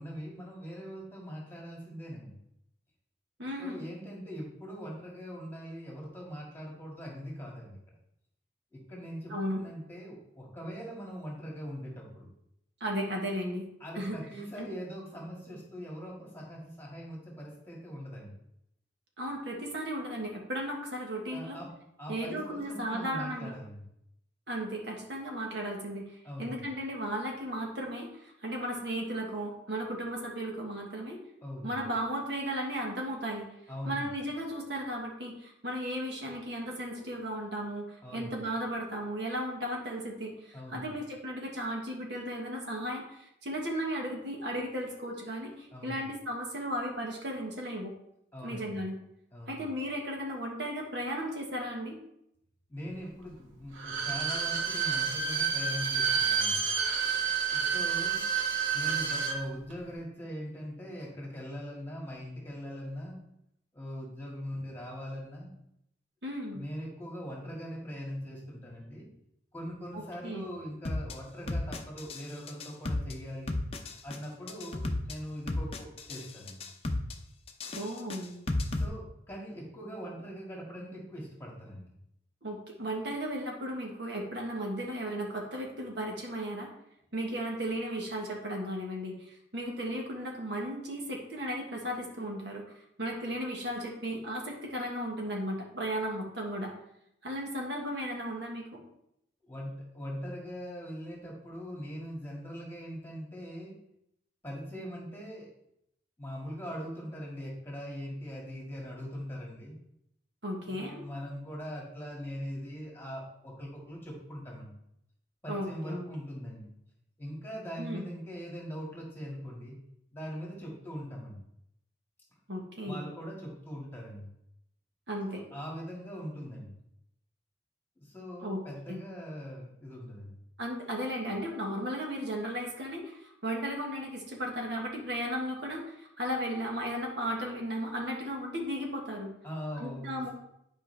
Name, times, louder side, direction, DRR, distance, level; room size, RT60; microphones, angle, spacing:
voice 1, 0.0-2.4 3.6-7.7 8.7-12.3 13.8-18.3 21.3-23.9 26.2-26.7 31.4-31.8 33.7-34.1 38.0-38.4 40.5-40.9 45.7-46.1 48.3-48.8 49.3-49.6 52.7-56.7 57.5-58.2 58.7-63.2 63.7-65.5 66.5-69.1 69.5-73.5 74.0-76.6 78.7-81.9 99.4-103.7 104.4-105.5 106.2-109.8 110.7-114.7 115.4-116.7 117.2-119.8 120.1-121.4 122.9-124.3 125.3-126.8 128.0-130.4 139.4-140.3, equal, 10° left, -3 dB, 1.9 m, -41 dB
voice 2, 3.4-3.8 9.3-9.6 12.8-13.7 13.9-14.2 14.6-14.7 19.2-21.6 22.1-23.5 24.5-31.2 31.6-33.5 33.8-47.9 48.4-49.0 49.5-52.0 66.2-66.6 69.9-70.5 77.7-78.4 82.4-86.7 87.1-92.6 93.0-96.7 97.2-98.8 110.4-111.0 115.5-116.0 117.8-118.1 122.5-123.0 125.1-125.4 128.4-128.6 128.9-129.0 130.6-139.3 139.8-140.3, equal, 60° right, 0 dB, 1.5 m, -35 dB
Bowed string instrument, 53.7-59.4 59.7-59.8, right 6 dB, 85° right, 1.2 m, -29 dB
sound 1, 70.8-71.1 71.5-72.2 72.5-73.1 73.5-74.2 74.5-75.1 75.5-76.2 76.5-77.1 77.5-78.8, left 2 dB, 30° left, 0.7 m, -32 dB
10.5 x 4.9 x 3.3 m, 0.78 s
head